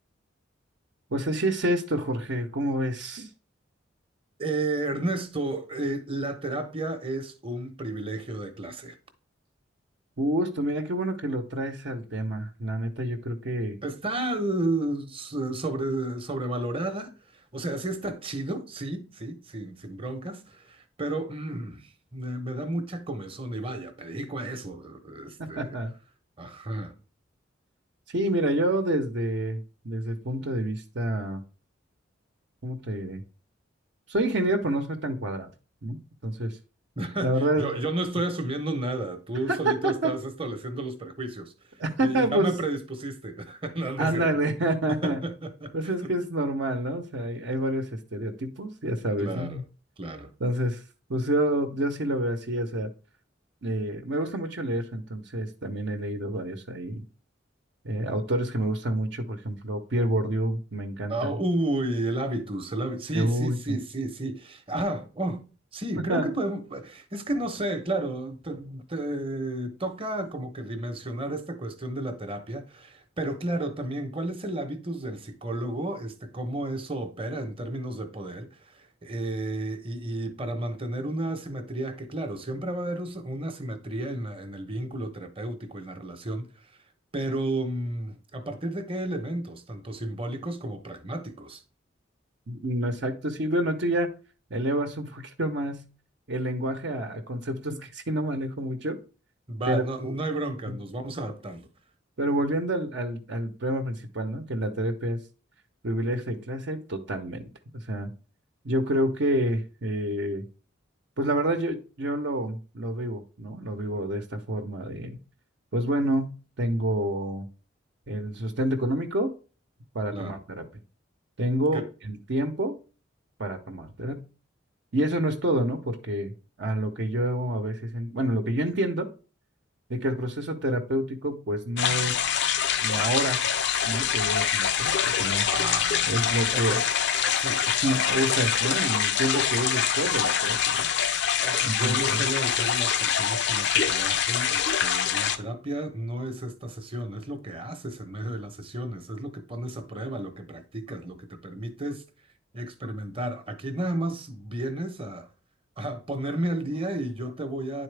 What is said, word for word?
Pues así es esto, Jorge, ¿cómo ves? Eh, Ernesto, eh, la terapia es un privilegio de clase. Justo, mira qué bueno que lo traes al tema. La neta, yo creo que Está eh, so- sobre, sobrevalorada, o sea, sí está chido, sí, sí, sin, sin broncas, pero mm, me, me da mucha comezón y vaya, me dedico a eso. Este, ajá. sí, mira, yo desde, desde el punto de vista, ¿cómo te diré? Soy ingeniero, pero no soy tan cuadrado, ¿no? Entonces, la Yo, verdad, yo no estoy asumiendo nada, tú solito estás estableciendo los prejuicios y ya me pues predispusiste. No, no es cierto. ándale. Pues es que es normal, ¿no? O sea, hay, hay varios estereotipos, ya sabes, ¿no? Claro, claro. Entonces, pues yo, yo sí lo veo así, o sea, eh, me gusta mucho leer, entonces también he leído varios ahí. Eh, autores que me gustan mucho, por ejemplo, Pierre Bourdieu, me Ah, encanta. uy, el hábitus, el hábitus. Eh, Sí, sí, Uy, sí, sí. sí, sí. Ah, oh, sí, creo que podemos. Es que no sé, claro, te, te toca como que dimensionar esta cuestión de la terapia, pero claro, también, ¿cuál es el hábitus del psicólogo? Este, cómo eso opera en términos de poder. Eh, y, y para mantener una simetría, que claro, siempre va a haber us- una simetría en la- en el vínculo terapéutico, en la relación. Pero, mm, ¿a partir de qué elementos, tanto simbólicos como pragmáticos? No, exacto, sí, bueno, tú ya elevas un poquito más el lenguaje a, a conceptos que sí no manejo mucho, Va, pero, no, no hay bronca, nos vamos adaptando. pero volviendo al, al, al problema principal, ¿no? Que la terapia es privilegio de clase totalmente. O sea, yo creo que, eh, pues la verdad yo, yo lo, lo vivo, ¿no? Lo vivo de esta forma de, pues bueno, tengo el sustento económico para tomar Claro. terapia. Tengo Que, el tiempo para tomar terapia. Y eso no es todo, ¿no? Porque a lo que yo a veces, en- bueno, lo que yo entiendo de que el proceso terapéutico, pues no es la hora, ¿no? Que duras en la terapia, sino es lo que usas, ¿no? En el tiempo que es después de la terapia, ¿no? yo no Entonces, soy de ser las personas con las que trabajo. Este, la terapia no es esta sesión, es lo que haces en medio de las sesiones, es lo que pones a prueba, lo que practicas, lo que te permites experimentar. Aquí nada más vienes a, a ponerme al día y yo te voy a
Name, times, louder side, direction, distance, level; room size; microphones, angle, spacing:
voice 1, 1.1-3.3 10.2-13.8 25.4-25.9 28.1-31.4 32.6-33.2 34.1-35.5 35.8-36.6 37.2-37.8 39.5-40.1 41.8-42.5 44.0-45.2 45.7-49.6 50.4-50.8 51.1-52.9 53.6-57.0 57.8-61.3 63.1-63.8 66.1-66.3 92.5-94.1 94.5-95.8 96.3-99.0 99.7-100.2 100.7-100.8 102.2-105.2 105.8-107.4 107.7-108.1 108.6-110.4 111.2-115.2 115.7-117.5 118.1-119.3 119.9-120.6 121.4-122.8 123.4-124.2 124.9-126.3 126.6-129.1 129.9-132.4 132.8-133.4 133.8-135.4 136.1-136.8 137.7-140.9 141.6-142.2, right 1 dB, 65° right, 0.8 m, -28 dB
voice 2, 4.4-9.0 13.8-25.8 26.4-26.9 37.0-41.5 42.0-44.3 44.9-45.7 46.0-46.1 49.2-49.6 50.0-50.3 61.1-86.7 87.1-91.6 99.5-101.7 120.1-120.4 121.7-121.9 135.5-136.9 137.2-137.6 141.4-152.0 152.5-155.3 155.8-157.8, right 1 dB, 30° right, 0.9 m, -32 dB
sound 1, 131.8-145.4, left 8 dB, 65° left, 0.6 m, -25 dB
10.0 x 4.2 x 3.3 m
head